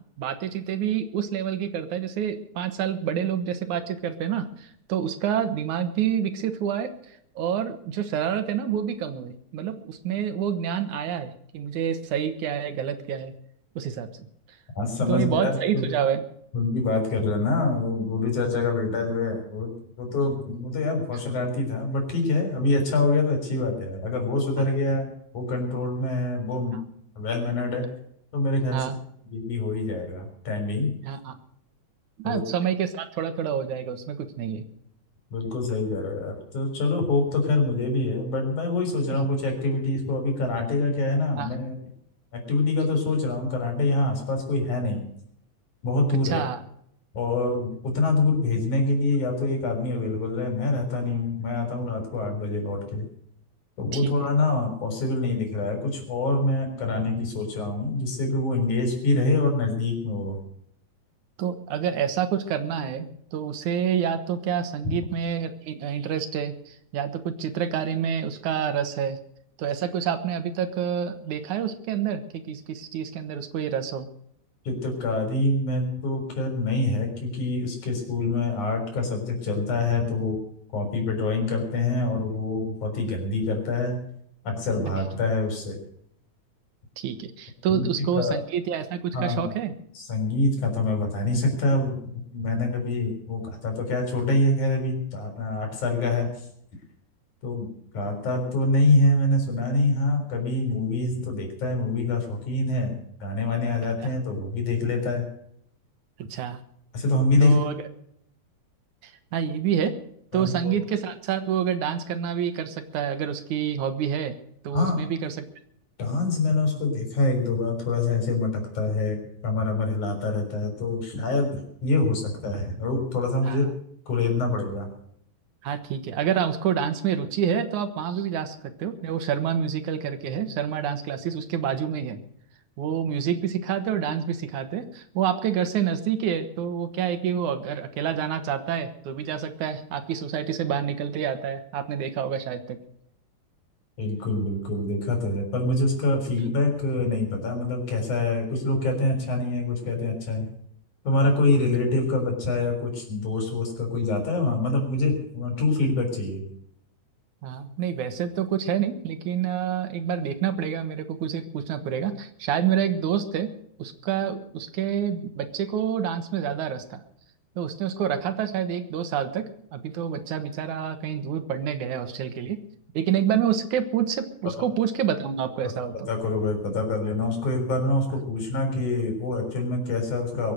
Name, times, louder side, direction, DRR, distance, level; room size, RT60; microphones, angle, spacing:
voice 1, 0.2-13.3 13.8-14.3 15.1-16.2 24.6-24.7 26.7-26.8 28.7-29.0 31.0-31.4 32.2-34.7 41.4-41.5 46.2-46.6 53.9-54.1 61.4-69.2 69.6-74.1 84.8-85.0 87.0-89.7 104.0-104.1 106.2-106.6 107.4-107.8 109.0-109.9 110.3-114.4 114.6-115.5 123.5-123.7 125.6-132.2 132.8-142.8 157.4-163.5 163.8-167.0 167.6-172.6 172.9-176.1, right 8 dB, 85° right, 9 dB, 2.8 m, -28 dB
voice 2, 14.7-15.9 16.5-19.7 20.0-26.8 27.2-27.9 28.3-28.9 29.3-30.9 32.2-32.4 35.3-41.8 42.3-45.0 45.8-46.4 47.1-53.1 53.8-60.4 64.9-65.0 74.7-80.4 80.7-84.0 84.4-85.8 87.7-88.4 89.1-89.5 90.0-96.3 97.4-97.7 97.9-105.2 106.9-107.6 110.3-110.7 114.7-115.0 116.0-123.7 124.1-124.9 144.0-150.5 151.0-156.4 176.1-180.5, left 2 dB, 80° left, 4 dB, 5.5 m, -25 dB
23.0 x 8.4 x 6.4 m, 0.70 s
omnidirectional pair, 3.4 m